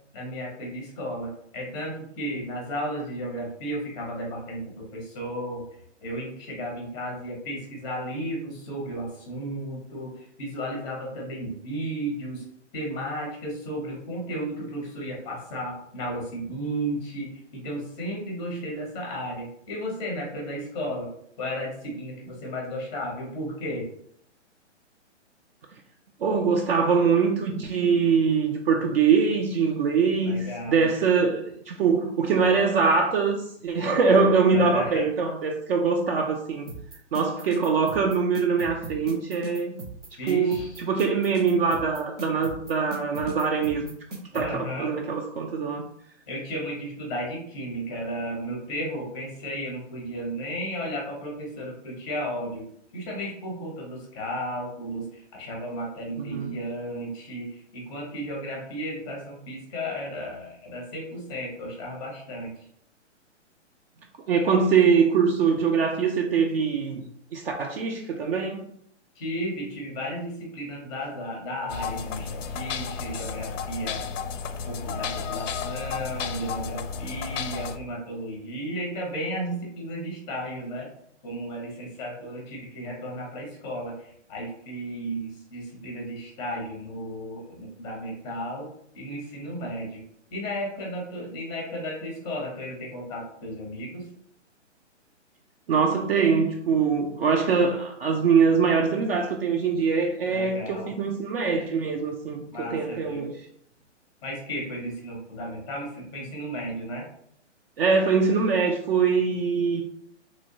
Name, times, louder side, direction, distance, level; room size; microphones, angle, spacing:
voice 1, 0.1-5.6 6.0-12.4 12.7-21.1 21.4-23.9 30.2-30.9 34.5-35.0 40.2-40.8 44.3-44.9 46.3-52.6 52.9-62.5 69.2-74.1 74.6-80.9 81.2-90.0 90.3-94.1 100.3-100.9 102.5-103.3 104.2-107.1, equal, 10° left, 0.5 m, -34 dB
voice 2, 26.2-36.7 37.1-39.7 40.3-43.9 44.3-45.8 56.2-56.5 64.3-67.0 67.3-68.7 95.7-103.3 107.8-109.8, right 5 dB, 55° right, 0.5 m, -23 dB
sound 1, 36.7-44.5, right 3 dB, 80° right, 1.0 m, -38 dB
sound 2, 71.7-77.8, left 6 dB, 85° left, 0.5 m, -32 dB
3.1 x 2.8 x 2.6 m
hypercardioid pair, 145°, 36 cm